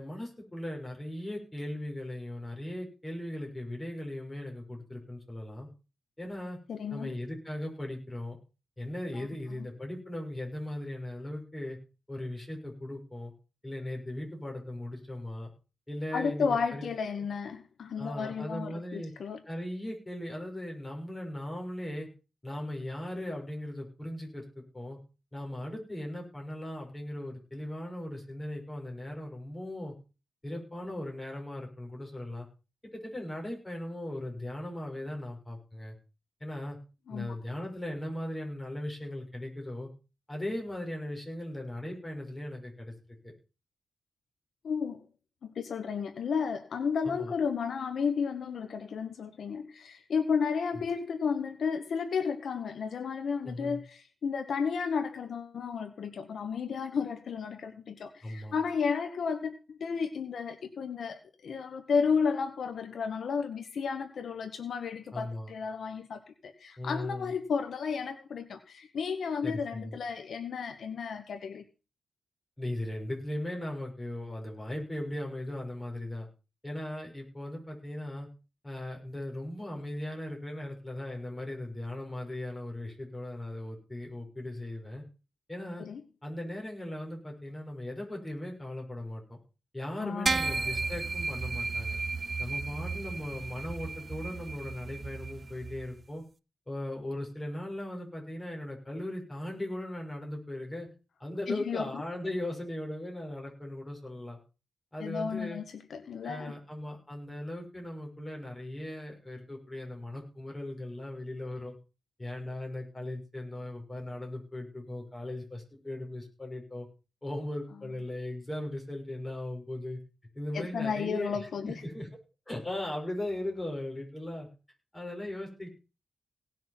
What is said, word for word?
மனசுக்குள்ள நெறைய கேள்விகளையும், நெறைய கேள்விகளுக்கு விடைகளையுமே எனக்கு குடுத்துருக்குன்னு சொல்லலாம். ஏன்னா, சரிங்க. நம்ம எதுக்காக படிக்கிறோம்? என்ன எது இது ஆமா. இந்த படிப்பு நமக்கு எந்த மாதிரியான அளவுக்கு ஒரு விஷயத்த குடுக்கும்? இல்ல நேத்து வீட்டு பாடத்த முடிச்சோமா? இல்ல அடுத்து இன்னைக்கு பரி வாழ்க்கையில என்ன? ஆ அந்த அந்த மாரிலாம் ஒரு மாதிரி பேச்சுக்கள் வரும். நெறைய கேள்வி. அதாவது நம்மள நாமளே, நாம யாரு அப்படிங்கிறத புரிஞ்சுக்கிறதுக்கும், நாம அடுத்து என்ன பண்ணலாம் அப்படிங்கிற ஒரு தெளிவான ஒரு சிந்தனைக்கும் அந்த நேரம் ரொம்பவும் சிறப்பான ஒரு நேரமா இருக்குன்னு கூட சொல்லலாம். கிட்டத்தட்ட நடைப்பயணமும் ஒரு தியானமாவே தான் நான் பார்ப்பேங்க. ஏன்னா, இந்த ஆமா. தியானத்துல என்ன மாதிரியான நல்ல விஷயங்கள் கிடைக்குதோ, அதே மாதிரியான விஷயங்கள் இந்த நடைப்பயணத்திலயும் எனக்கு கிடைச்சிருக்கு. ஓ! அப்படி சொல்றீங்க. இல்ல அந்த ஆமா. அளவுக்கு ஒரு மன அமைதி வந்து உங்களுக்கு கிடைக்குதுன்னு சொல்றீங்க. இப்போ நெறைய ஆமா. பேர்த்துக்கு வந்துட்டு சில பேர் இருக்காங்க. நிஜமாலுமே வந்துட்டு ம்ஹ்ம். இந்த தனியா நடக்கிறது வந்து அவங்களுக்கு பிடிக்கும். ஒரு அமைதியான ஒரு இடத்துல நடக்கிறது பிடிக்கும். ஆமா. ஆனா எனக்கு வந்துட்டு இந்த இப்போ இந்த அ தெருவுலலாம் போறது இருக்குல்ல, நல்ல ஒரு பிஸியான தெருவுல சும்மா வேடிக்கை ஆமா. பார்த்துக்கிட்டு, ஏதாவது வாங்கி சாப்பிட்டுக்கிட்டு, அந்த ம். மாரி போறதெல்லாம் எனக்கு பிடிக்கும். நீங்க வந்து சரி, இது சரி. ரெண்டுத்துல என்ன என்ன கேட்டகரி? இது ரெண்டுத்துலயுமே நமக்கு அது வாய்ப்பு எப்படி அமையுதோ அந்த மாதிரி தான். ஏன்னா, இப்போ வந்து பார்த்தீங்கன்னா, அ இந்த ரொம்ப அமைதியான இருக்கிற நேரத்தில தான் இந்த மாரி இந்த தியானம் மாதிரியான ஒரு விஷயத்தோட நான் அத ஒத்தி ஒப்பீடு செய்வேன். ஏன்னா, சரி. அந்த நேரங்கள்ல வந்து பார்த்தீங்கன்னா, நம்ம எத பத்தியுமே கவலைப்பட மாட்டோம். யாருமே ஆ. நம்மள டிஸ்ட்ராக்டும் பண்ண மாட்டாங்க. நம்ம பாட்டுக்கு நம்ம மன ஓட்டத்தோட நம்மளோட நடைப்பயணமும் போயிட்டே இருக்கும். அ ஒரு சில நாள்லாம் வந்து பார்த்தீங்கன்னா, என்னோட கல்லூரி தாண்டி கூட நான் நடந்து போயிருக்கேன். அந்த அளவுக்கு ஐயய்யோ! ஆழ்ந்த யோசனையோடவே நான் நடப்பேன்னு கூட சொல்லலாம். அது ஏதோ வந்து ஒண்ணு நெனச்சுக்கிட்டு இல்ல? அ ஆமா. அந்த அளவுக்கு நமக்குள்ள நெறைய இருக்கக்கூடிய அந்த மனக்குமுறல்கள்லாம் வெளில வரும். ஏன்டா இந்த காலேஜ் சேர்ந்தோம். இப்ப பாரு நடந்து போயிட்டுருக்கோம். காலேஜ் ஃபர்ஸ்ட் பீரியட் மிஸ் பண்ணிட்டோம். ஹோம் ஒர்க் ஆ. பண்ணல. எக்ஸாம் ரிசல்ட் என்ன ஆவப்போது? இந்த மாரி எத்தன நெறைய அரியர் விழப்போது? ஆ அப்படிதான் இருக்கும் லிட்டரலா. அதெல்லாம் யோசிச்சு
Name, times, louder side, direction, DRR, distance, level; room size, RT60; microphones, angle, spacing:
voice 1, 0.0-5.7 6.2-6.6 6.9-8.4 8.8-11.8 12.1-13.3 13.6-15.5 15.9-16.9 18.0-19.1 19.5-22.1 22.4-25.0 25.3-29.9 30.4-32.5 32.9-36.0 36.4-36.8 37.1-39.9 40.3-42.9 47.0-47.3 53.4-53.8 58.2-58.6 65.1-65.5 66.8-67.3 69.4-70.0 72.6-76.3 76.6-78.3 78.6-85.0 85.5-85.8 86.2-89.4 89.7-92.0 92.4-96.2 96.7-100.9 101.2-104.4 104.9-105.6 106.2-111.8 112.2-116.9 117.2-120.0 120.3-122.1 122.5-124.5 124.9-125.7, left 1 dB, 15° left, -1 dB, 6.4 m, -38 dB
voice 2, 6.7-7.1 16.1-19.4 37.1-37.3 44.6-45.0 45.4-71.6 85.8-86.0 90.0-90.3 101.5-101.9 105.0-106.5 120.5-121.8, left 6 dB, 75° left, 9 dB, 1.2 m, -33 dB
sound 1, 90.3-95.9, right 3 dB, 40° right, 0.6 m, -34 dB
18.0 x 6.6 x 5.9 m, 0.33 s
wide cardioid pair, 100°, 0 cm